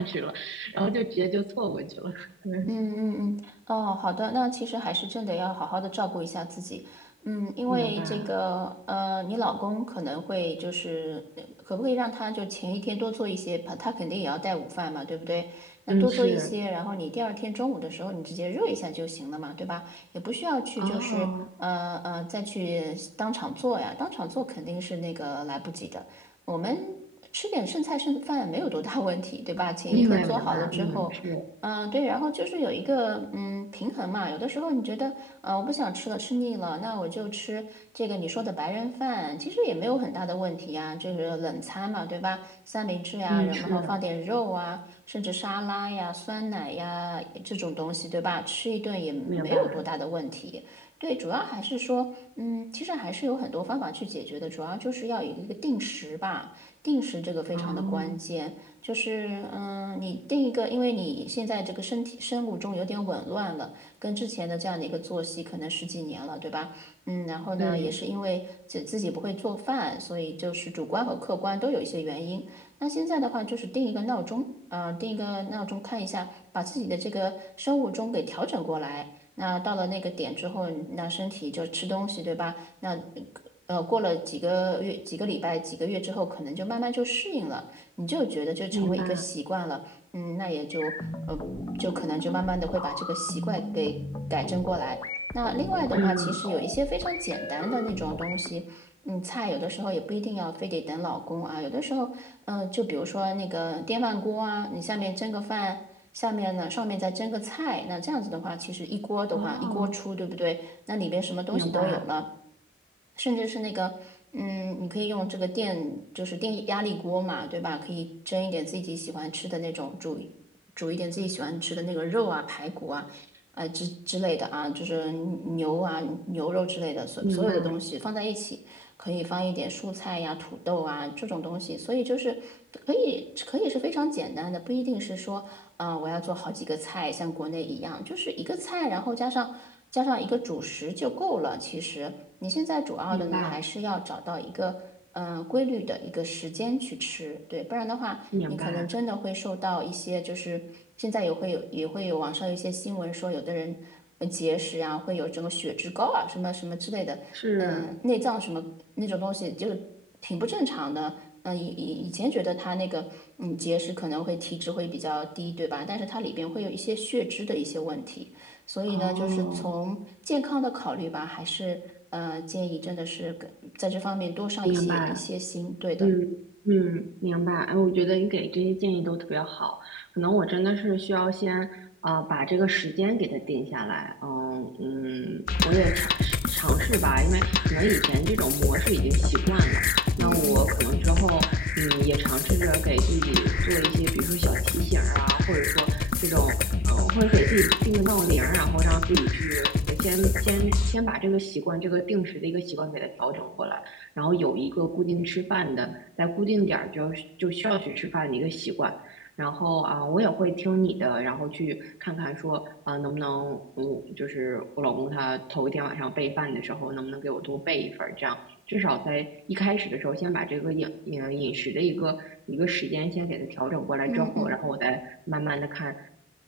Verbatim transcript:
去了，然后就直接就错过去了。对。嗯嗯嗯，哦，好的，那其实还是真的要好好的照顾一下自己。嗯，因为这明白。个呃，你老公可能会就是呃可不可以让他就前一天多做一些，他他肯定也要带午饭嘛，对不对？那嗯，多做一是。些，然后你第二天中午的时候你直接热一下就行了嘛，对吧？也不需要去就是哦。呃呃再去当场做呀，当场做肯定是那个来不及的。我们吃点剩菜剩饭没有多大问题，对吧？前一明天做好了白明白，嗯，之后，是。嗯，对，然后就是有一个嗯平衡嘛。有的时候你觉得，呃，我不想吃了，吃腻了，那我就吃这个你说的白人饭，其实也没有很大的问题呀，这个冷餐嘛，对吧？三明治呀，嗯，然后放是。点肉啊，甚至沙拉呀、酸奶呀这种东西，对吧？吃一顿也没有多明白。大的问题。对，主要还是说，嗯，其实还是有很多方法去解决的，主要就是要有一个定时吧。定时这个非常的关哦。键，就是嗯，你定一个，因为你现在这个身体生物钟有点紊乱了，跟之前的这样的一个作息可能十几年了，对吧？嗯，然后呢，也对。是因为自自己不会做饭，所以就是主观和客观都有一些原因。那现在的话，就是定一个闹钟，啊、定一个闹钟，看一下，把自己的这个生物钟给调整过来。那到了那个点之后，那身体就吃东西，对吧？那呃，过了几个月、几个礼拜、几个月之后，可能就慢慢就适应了，你就觉得就成为一个明白。习惯了。嗯，那也就呃，就可能就慢慢的会把这个习惯给改正过来。那另外的话，其实嗯。有一些非常简单的那种东西，嗯，菜有的时候也不一定要非得等老公啊，有的时候，嗯、就比如说那个电饭锅啊，你下面蒸个饭，下面呢上面再蒸个菜，那这样子的话，其实一锅的话一锅哦。出，对不对？那里边什么东西都有明白。了。甚至是那个，嗯，你可以用这个电，就是电压力锅嘛，对吧？可以蒸一点自己喜欢吃的那种，煮煮一点自己喜欢吃的那个肉啊、排骨啊，啊、之之类的啊，就是牛啊、牛肉之类的，所所明白。有的东西放在一起，可以放一点蔬菜呀、土豆啊这种东西，所以就是可以可以是非常简单的，不一定是说啊、我要做好几个菜，像国内一样，就是一个菜，然后加上加上一个主食就够了。其实你现在主要的呢，还明白。是要找到一个嗯、呃规律的一个时间去吃，对，不然的话，你可能明白。真的会受到一些，就是现在也会有也会有网上有一些新闻说，有的人呃节食啊，会有这个血脂高啊，什么什么之类的，是。嗯、内脏什么那种东西就挺不正常的。嗯，以以以前觉得它那个嗯节食可能会体脂会比较低，对吧？但是它里边会有一些血脂的一些问题。所以呢，就是哦。从健康的考虑吧，还是呃建议真的是跟在这方面多上一些一明白。些心，对的。嗯嗯，明白。哎，我觉得你给这些建议都特别好，可能我真的是需要先呃把这个时间给它定下来。嗯嗯，我也尝试尝试吧，因为可能以前这种模式已经习惯了，那我可能之后嗯也尝试着给自己做一些，比如说小提醒儿啊，或者说这种呃，或者给自己定个闹铃儿，然后让自己去先先先把这个习惯，这个定时的一个习惯给它调整过来。然后有一个固定吃饭的，在固定点儿就就需要去吃饭的一个习惯。然后啊，我也会听你的，然后去看看说啊，能不能嗯，就是我老公他头一天晚上备饭的时候，能不能给我多备一份儿，这样至少在一开始的时候，先把这个饮饮饮食的一个一个时间先给它调整过来之后，然嗯嗯。后我再慢慢的看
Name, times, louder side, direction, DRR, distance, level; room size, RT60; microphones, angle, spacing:
voice 1, 0.0-2.7 7.7-8.3 15.9-16.5 20.8-21.4 29.9-31.4 43.3-43.9 49.3-49.8 57.5-58.2 67.6-68.0 88.7-89.2 95.9-96.4 109.3-109.9 111.5-112.0 127.2-127.7 143.1-143.6 148.3-148.9 157.3-157.9 168.9-169.7 174.6-175.2 176.0-176.3 176.6-196.6 196.8-218.4 218.7-226.1, right 3 dB, 85° right, 11 dB, 0.8 m, -28 dB
voice 2, 2.7-21.3 21.6-27.0 27.3-31.3 31.6-79.0 79.4-83.3 83.7-93.9 94.3-95.0 95.3-105.8 106.1-112.2 113.2-120.2 120.8-123.3 123.6-132.6 132.9-142.1 142.4-144.7 145.1-158.7 159.0-159.8 160.2-170.0 170.3-171.8 172.1-173.5 173.8-176.1 190.2-190.6 224.1-224.5, right 1 dB, 15° right, 6 dB, 1.3 m, -31 dB
sound 1, 90.7-98.5, left 2 dB, 20° left, 0.8 m, -35 dB
sound 2, 185.5-201.0, left 4 dB, 50° left, 0.4 m, -25 dB
14.0 x 8.4 x 6.1 m, 0.67 s
head